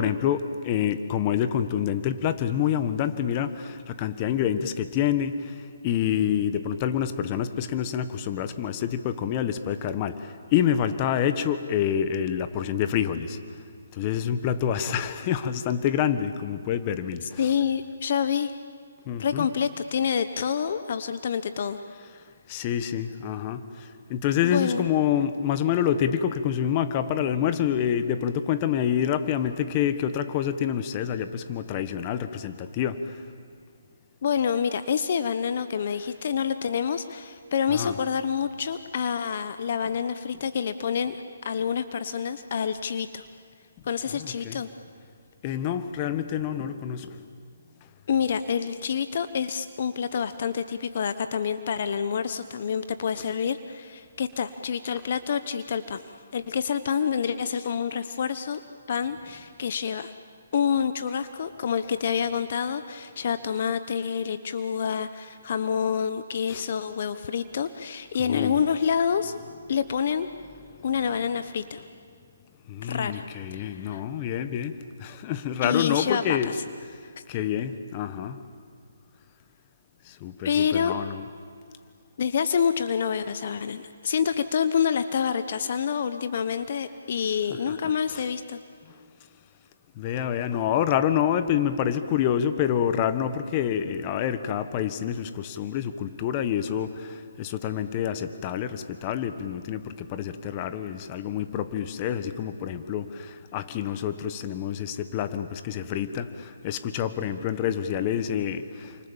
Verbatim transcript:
Por ejemplo, eh, como es de contundente el plato, es muy abundante, mira la cantidad de ingredientes que tiene, y de pronto a algunas personas pues, que no estén acostumbradas como a este tipo de comida les puede caer mal. Y me faltaba de hecho eh, la porción de frijoles, entonces es un plato bastante, bastante grande, como puedes ver, Mil. Sí, ya vi, uh-huh. Re completo, tiene de todo, absolutamente todo. Sí, sí, ajá. Entonces eso bueno. Es como más o menos lo típico que consumimos acá para el almuerzo. Eh, de pronto cuéntame ahí rápidamente qué, qué otra cosa tienen ustedes allá pues como tradicional, representativa. Bueno, mira, ese banano que me dijiste no lo tenemos, pero me hizo ah. acordar mucho a la banana frita que le ponen algunas personas al chivito. ¿Conoces el chivito? Okay. Eh, no, realmente no, no lo conozco. Mira, el chivito es un plato bastante típico de acá también para el almuerzo, también te puede servir. Que está chivito al plato, chivito al pan. El queso al pan vendría a ser como un refuerzo pan que lleva un churrasco, como el que te había contado, lleva tomate, lechuga, jamón, queso, huevo frito, y en mm. algunos lados le ponen una banana frita. Mm, Raro. Qué bien, no, bien, bien. Raro y no, porque... Papas. Qué bien, ajá. Súper, súper, no, no. Desde hace mucho que no veo esa banana. Siento que todo el mundo la estaba rechazando últimamente y nunca más he visto. Vea, vea, no, raro no, pues me parece curioso, pero raro no porque, a ver, cada país tiene sus costumbres, su cultura y eso es totalmente aceptable, respetable, pues no tiene por qué parecerte raro, es algo muy propio de ustedes, así como por ejemplo aquí nosotros tenemos este plátano pues que se frita. He escuchado por ejemplo en redes sociales... Eh,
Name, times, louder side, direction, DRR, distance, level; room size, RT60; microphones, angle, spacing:
voice 1, 0.0-5.4 5.8-13.4 14.0-17.5 19.1-19.5 22.5-23.6 24.1-33.0 37.7-38.0 44.1-44.6 45.4-47.1 66.5-66.7 68.2-68.6 72.7-74.7 75.0-76.5 77.3-78.4 80.2-81.2 87.5-87.8 88.1-88.2 90.0-97.1 97.4-103.2 103.5-106.3 106.6-108.7, left 9 dB, 30° left, 11 dB, 1.4 m, -27 dB
voice 2, 17.2-18.5 19.2-21.8 24.4-24.9 34.2-41.2 41.4-43.2 43.8-44.7 48.1-56.0 56.3-58.6 58.9-60.1 60.5-69.3 69.7-70.3 70.8-71.9 72.8-73.2 73.5-74.0 75.6-76.6 80.4-80.9 82.2-88.6, left 7 dB, 50° left, 11 dB, 1.1 m, -27 dB
29.5 x 27.0 x 7.3 m, 2.1 s
hypercardioid pair, 150°, 0 cm